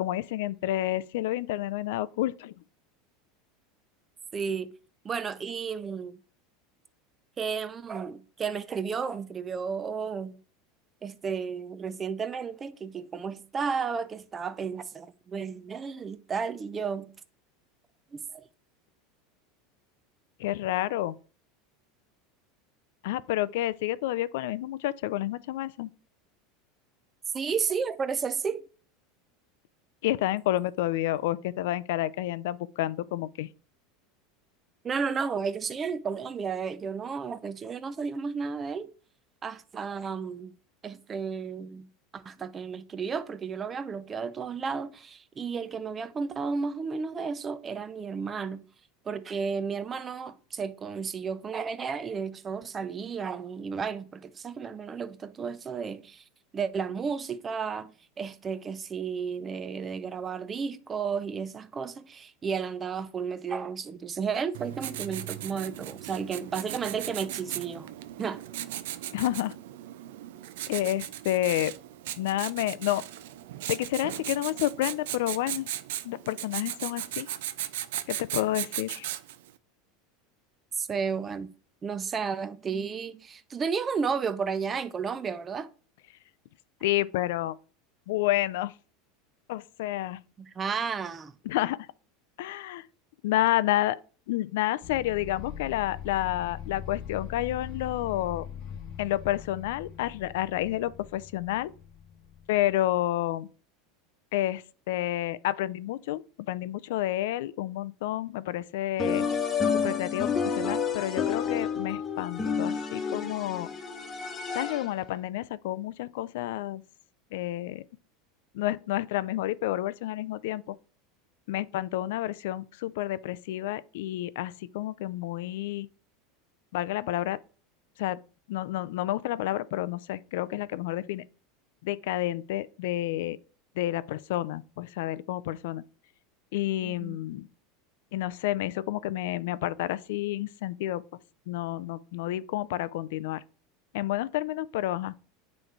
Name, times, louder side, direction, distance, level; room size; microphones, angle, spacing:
voice 1, 0.0-2.5 20.4-21.1 23.0-25.9 30.0-33.5 69.1-69.6 70.7-71.7 72.2-73.1 73.7-75.7 76.0-77.3 78.1-79.1 86.8-87.6 88.1-88.7 89.5-90.2 91.4-91.9 92.4-92.8 93.2-94.0 94.3-98.5 99.0-101.7 102.5-103.5 104.3-106.2 106.5-109.3 109.8-113.7 114.5-116.8 117.3-117.8 118.5-120.8 121.5-125.9 126.7-127.4 128.0-128.2 128.5-131.3 131.8-133.4 133.8-135.8 136.5-137.5 138.1-141.0 141.5-143.4 143.9-145.1, left 14 dB, 75° left, 0.4 m, -30 dB
voice 2, 4.3-4.7 5.0-6.2 7.4-10.4 11.0-17.1 18.1-18.5 27.3-28.6 34.8-38.9 39.4-40.5 40.8-41.9 42.1-48.7 49.0-56.2 56.5-67.9 68.2-68.4 80.7-81.5 81.8-85.7 90.4-91.4 136.8-137.2, right 6 dB, 25° right, 0.6 m, -33 dB
Writing, 64.5-79.5, right 12 dB, 80° right, 0.5 m, -37 dB
sound 1, 94.8-102.7, left 9 dB, 50° left, 0.9 m, -42 dB
sound 2, 109.0-115.1, left 6 dB, 25° left, 1.2 m, -30 dB
8.8 x 3.2 x 4.5 m
supercardioid pair, 120°, 0 cm